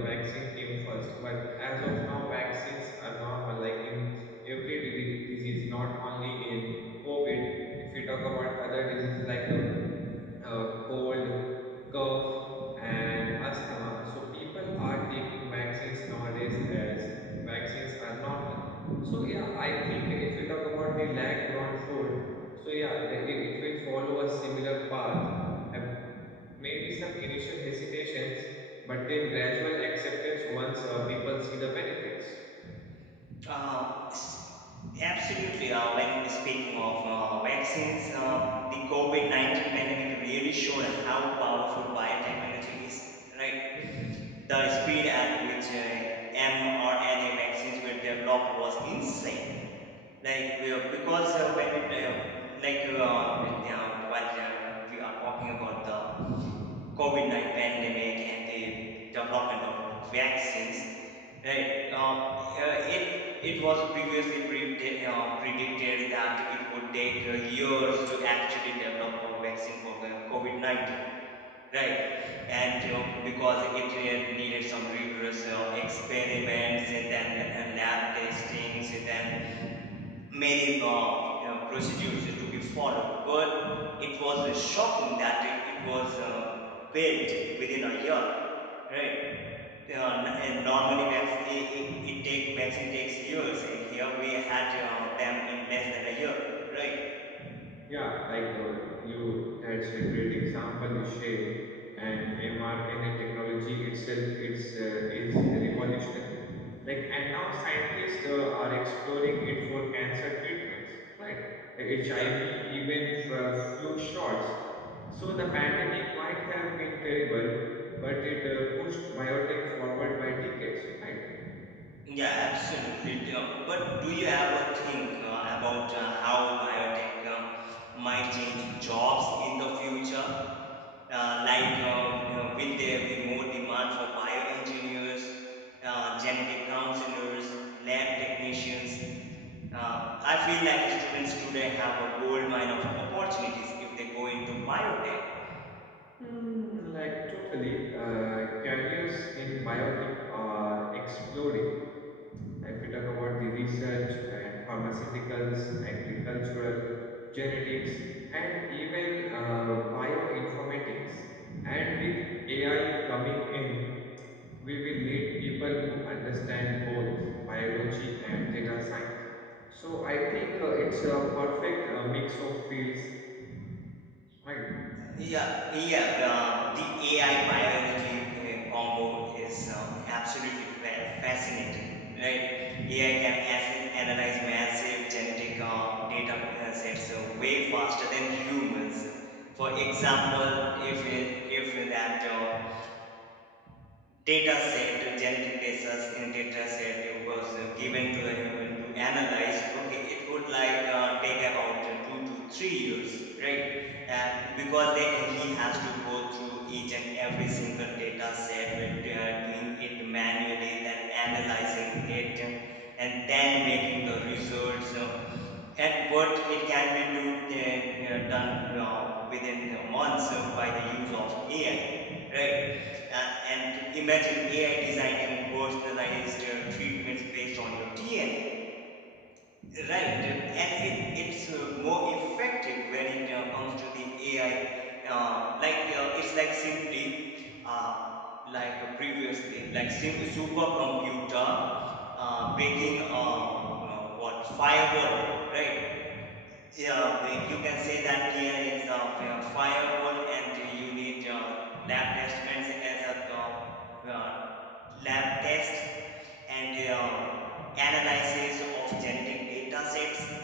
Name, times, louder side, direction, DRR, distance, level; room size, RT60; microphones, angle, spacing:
voice 1, 0.0-7.5 7.8-9.6 10.4-11.5 11.9-12.4 12.8-17.0 17.4-18.6 19.1-22.3 22.6-25.2 25.7-26.0 26.6-28.5 28.8-32.4 43.7-44.2 97.5-97.6 97.9-101.6 102.0-106.3 106.8-111.5 111.8-114.5 115.1-117.7 118.0-121.2 146.2-151.7 152.6-156.9 157.3-158.0 158.3-161.2 161.6-164.3 164.6-169.1 169.7-173.1 174.4-174.7 176.6-176.8, equal, 5° left, -6 dB, 2.6 m, -33 dB
voice 2, 12.9-13.4 14.7-14.9 16.5-16.9 17.3-17.5 18.3-18.5 18.8-19.3 19.6-20.3 22.1-22.2 25.1-25.6 32.6-32.8 33.3-34.4 34.8-43.0 43.3-46.1 46.3-49.6 50.2-56.7 57.0-58.7 59.1-60.8 61.4-71.0 71.7-79.7 80.0-86.5 86.9-88.3 88.9-89.5 89.9-96.4 96.7-96.9 97.4-97.6 100.0-100.5 102.1-102.4 105.3-105.5 106.5-106.6 109.4-109.5 112.1-112.3 114.9-115.5 117.9-118.0 121.4-121.5 122.1-130.4 131.1-135.3 135.8-145.2 149.5-149.8 152.3-152.6 155.7-156.2 157.8-157.9 161.4-162.1 164.5-164.6 164.9-165.0 165.3-165.5 166.5-166.6 167.5-167.6 168.3-168.5 173.4-173.8 174.7-174.8 175.0-192.9 194.3-215.5 215.7-221.8 222.1-228.4 229.6-237.1 237.4-238.0 238.4-246.2 246.7-253.5 254.0-254.3 254.9-255.8 256.2-257.3 257.6-260.3, right 2 dB, 60° right, -4 dB, 2.1 m, -31 dB
9.9 x 6.2 x 6.5 m, 2.7 s
cardioid pair, 90°, 20 cm